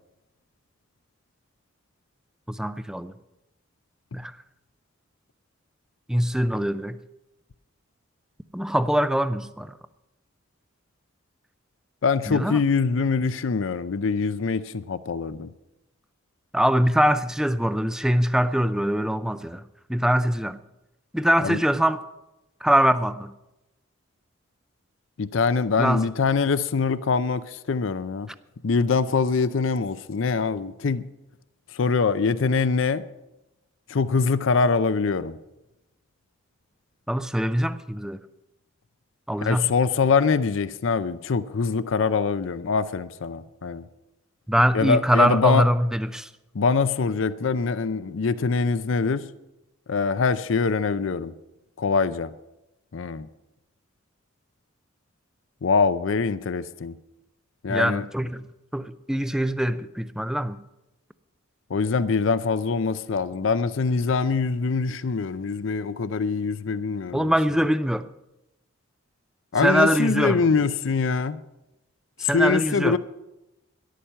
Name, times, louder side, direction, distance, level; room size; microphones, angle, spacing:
voice 1, 2.5-3.1 4.1-4.3 6.1-7.0 8.5-9.7 12.3-12.6 16.5-19.6 19.9-20.6 21.1-22.0 22.6-23.3 25.8-26.0 37.1-38.2 39.3-39.7 44.5-46.3 57.7-58.4 58.7-60.6 67.1-68.1 69.6-70.5 72.2-73.0, equal, 5° right, 0.4 m, -23 dB
voice 2, 12.0-15.5 21.4-21.6 25.2-28.3 28.6-31.0 31.7-33.0 33.9-35.4 39.4-43.9 44.7-45.6 46.5-49.2 49.9-51.3 51.8-52.3 52.9-53.3 55.6-57.0 57.6-58.0 61.7-67.3 69.5-71.4 72.2-73.0, left 4 dB, 65° left, 0.5 m, -24 dB
13.0 x 11.5 x 5.6 m
head